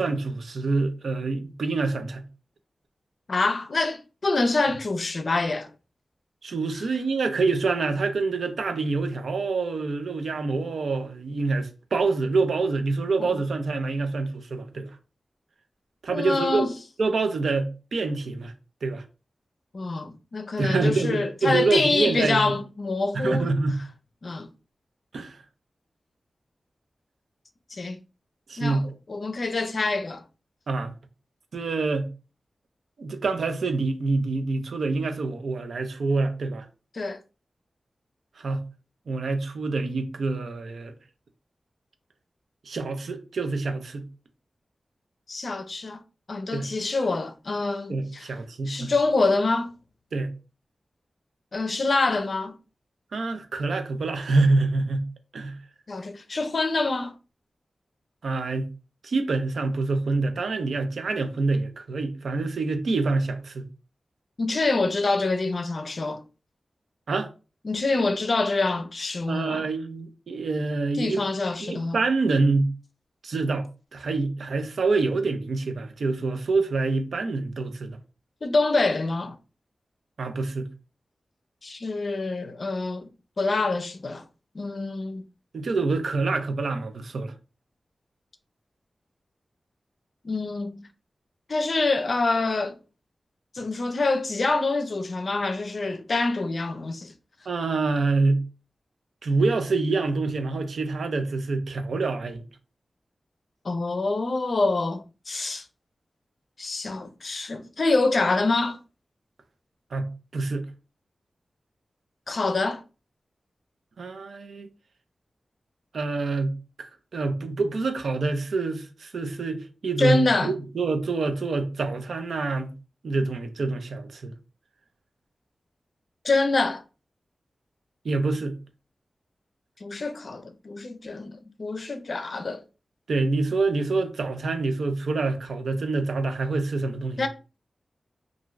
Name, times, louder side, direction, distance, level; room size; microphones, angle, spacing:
voice 1, 0.0-2.2 6.4-14.9 16.0-16.7 17.0-18.5 18.8-19.0 20.6-22.5 23.1-23.8 25.1-25.4 28.5-28.9 30.7-30.9 31.5-32.1 33.0-36.7 38.4-38.6 39.1-40.9 42.6-44.1 46.5-46.7 47.9-48.9 50.1-50.3 53.1-55.1 55.3-55.6 58.2-58.7 59.0-63.7 67.1-67.3 69.3-71.2 71.6-72.7 73.2-78.0 80.2-80.7 85.5-87.3 97.5-98.4 99.2-102.4 109.9-110.7 114.0-114.7 115.9-122.7 123.0-124.3 128.0-128.6 133.1-137.3, right 3 dB, 90° right, 0.4 m, -26 dB
voice 2, 3.3-5.7 13.2-13.3 16.1-16.7 19.7-23.5 24.2-24.5 27.7-28.0 28.6-28.8 29.1-30.2 36.9-37.2 45.3-46.0 46.3-48.3 48.7-49.7 51.5-52.6 55.9-57.2 64.4-66.2 67.6-69.7 71.0-72.0 78.4-79.4 81.6-83.1 83.4-84.2 84.5-85.2 90.2-90.8 91.5-92.7 93.5-97.1 103.6-105.6 106.6-108.8 112.3-112.8 120.0-120.5 126.2-126.8 129.8-132.6 137.2-137.3, left 3 dB, 60° left, 0.4 m, -26 dB
2.4 x 2.4 x 3.0 m
cardioid pair, 60°, 0 cm